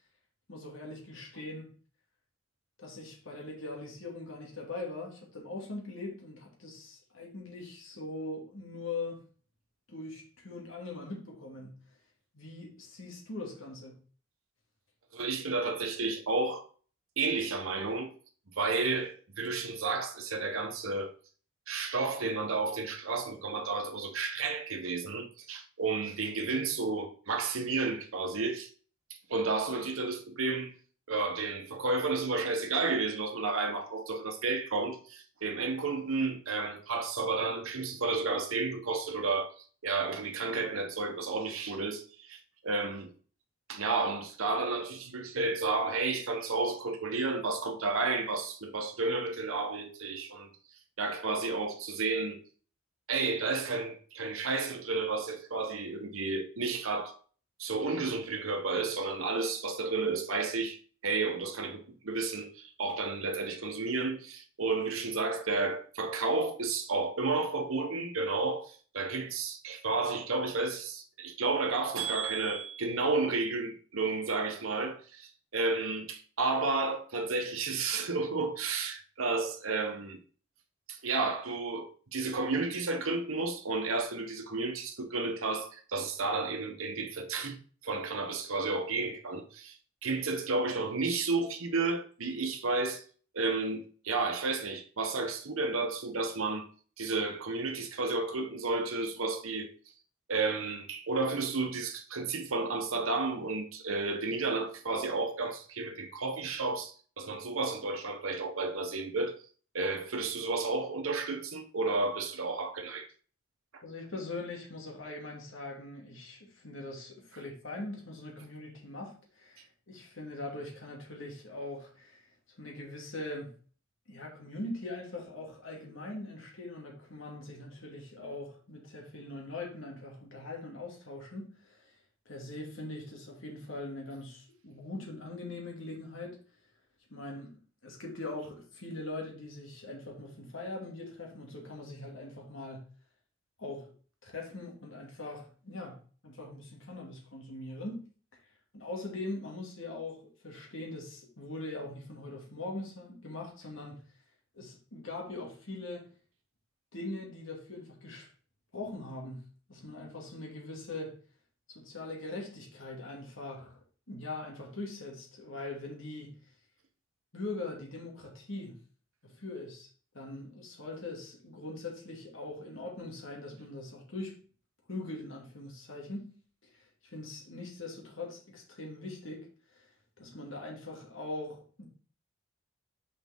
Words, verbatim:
Ich muss auch ehrlich gestehen, dass ich bei der Legalisierung gar nicht dabei war. Ich habe im Ausland gelebt und habe das eigentlich so nur durch Tür und Angel mal mitbekommen. Wie siehst du das Ganze? Also ich bin da tatsächlich auch ähnlicher Meinung, weil, wie du schon sagst, ist ja der ganze Stoff, den man da auf den Straßen bekommen hat, damals immer so gestreckt gewesen, um den Gewinn zu maximieren quasi. Und da hast du natürlich dann das Problem, ja, den Verkäufern ist immer scheißegal gewesen, was man da reinmacht, Hauptsache das Geld kommt. Dem Endkunden ähm, hat es aber dann im schlimmsten Fall sogar das Leben gekostet oder ja, irgendwie Krankheiten erzeugt, was auch nicht cool ist. Ähm, ja, und da dann natürlich die Möglichkeit zu haben, hey, ich kann zu Hause kontrollieren, was kommt da rein, was, mit was für Düngemittel arbeite ich und ja, quasi auch zu sehen, ey, da ist kein, keine Scheiße mit drin, was jetzt quasi irgendwie nicht gerade so ungesund für den Körper ist, sondern alles, was da drin ist, weiß ich, hey, und das kann ich mit gutem Gewissen auch dann letztendlich konsumieren. Und wie du schon sagst, der Verkauf ist auch immer noch verboten, genau. Da gibt's quasi, ich glaube, ich weiß, ich glaube, da gab es noch gar keine genauen Regelungen, sage ich mal. Ähm, aber tatsächlich ist es so, dass ähm, ja, du diese Communities halt gründen musst und erst wenn du diese Communities gegründet hast, dass es da dann eben in den Vertrieb von Cannabis quasi auch gehen kann. Gibt es jetzt, glaube ich, noch nicht so viele, wie ich weiß. Ähm, ja, ich weiß nicht. Was sagst du denn dazu, dass man diese Communities quasi auch gründen sollte? Sowas wie, ähm, oder findest du dieses Prinzip von Amsterdam und äh, den Niederlanden quasi auch ganz okay mit den Coffeeshops, dass man sowas in Deutschland vielleicht auch bald mal sehen wird? Äh, würdest du sowas auch unterstützen oder bist du da auch abgeneigt? Also ich persönlich muss auch allgemein sagen, ich finde das völlig fein, dass man so eine Community macht. Ich finde, dadurch kann natürlich auch so eine gewisse ja, Community einfach auch allgemein entstehen und da kann man sich natürlich auch mit sehr vielen neuen Leuten einfach unterhalten und austauschen. Per se finde ich das auf jeden Fall eine ganz gute und angenehme Gelegenheit. Ich meine, es gibt ja auch viele Leute, die sich einfach mal für ein Feierabendbier treffen und so kann man sich halt einfach mal auch treffen und einfach, ja, einfach ein bisschen Cannabis konsumieren. Und außerdem, man muss ja auch verstehen, das wurde ja auch nicht von heute auf morgen gemacht, sondern es gab ja auch viele Dinge, die dafür einfach gesprochen haben, dass man einfach so eine gewisse soziale Gerechtigkeit einfach, ja, einfach durchsetzt, weil wenn die Bürger, die Demokratie dafür ist, dann sollte es grundsätzlich auch in Ordnung sein, dass man das auch durchprügelt, in Anführungszeichen. Ich finde es nichtsdestotrotz extrem wichtig, dass man da einfach auch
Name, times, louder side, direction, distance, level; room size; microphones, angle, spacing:
voice 1, 0.5-1.7 2.8-9.2 9.9-11.8 12.3-14.0 113.8-123.5 124.1-132.0 132.3-136.4 137.1-142.9 143.6-143.9 144.2-148.1 148.7-154.0 154.5-156.1 156.9-158.3 158.7-161.1 161.7-163.8 164.1-166.4 167.3-168.8 169.2-169.9 170.1-174.4 174.9-176.4 176.7-179.9 180.2-181.9, left 2 dB, 75° left, 2.3 m, -42 dB
voice 2, 15.1-16.7 17.2-18.1 18.6-21.1 21.7-28.7 29.3-30.7 31.1-39.5 39.8-43.1 43.7-50.5 51.0-52.4 53.1-57.2 57.6-60.8 61.0-80.2 80.9-87.6 87.8-89.8 90.0-93.0 93.3-96.7 97.0-99.7 100.3-109.4 109.7-113.1 113.7-113.8, right 3 dB, 90° right, 1.0 m, -32 dB
6.2 x 5.2 x 3.6 m
head